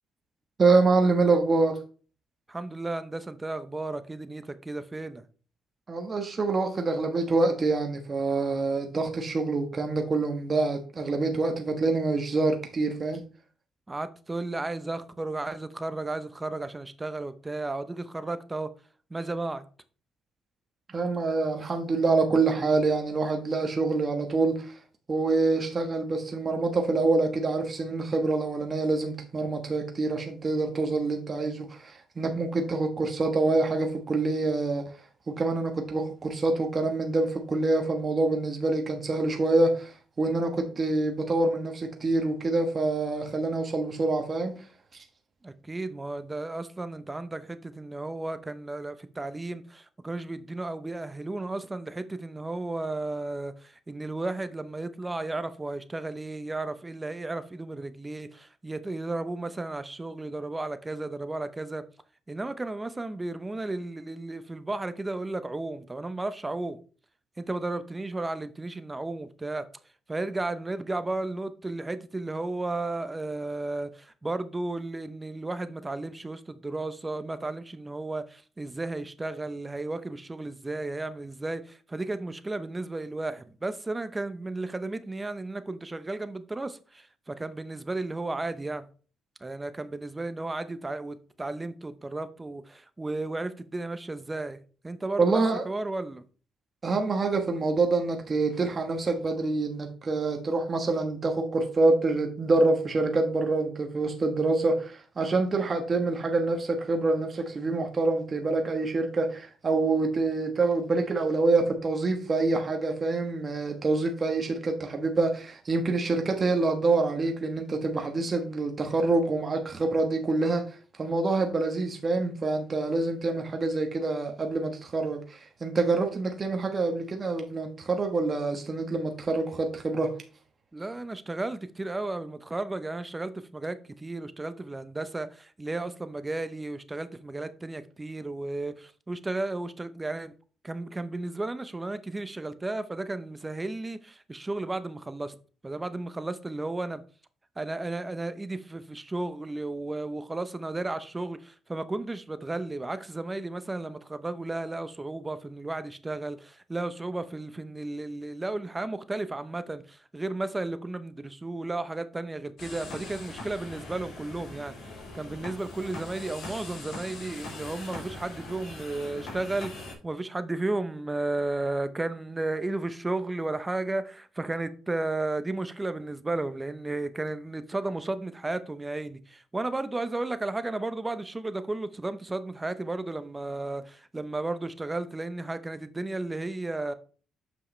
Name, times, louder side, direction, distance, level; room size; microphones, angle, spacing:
voice 1, 0.6-1.7 5.9-13.2 20.9-24.8 25.1-34.8 35.3-44.5 95.2-95.6 96.8-130.1, right 3 dB, 35° right, 1.2 m, -26 dB
voice 2, 2.5-5.2 13.9-18.7 19.1-19.7 45.4-61.8 62.3-66.8 67.4-69.6 70.1-88.9 89.4-94.6 94.8-96.2 130.7-140.3 140.6-145.4 145.6-147.0 147.6-186.9, right 2 dB, 20° right, 0.7 m, -34 dB
sound 1, 162.6-169.9, left 2 dB, 70° left, 3.1 m, -42 dB
7.4 x 5.6 x 3.2 m
cardioid pair, 90°, 0 cm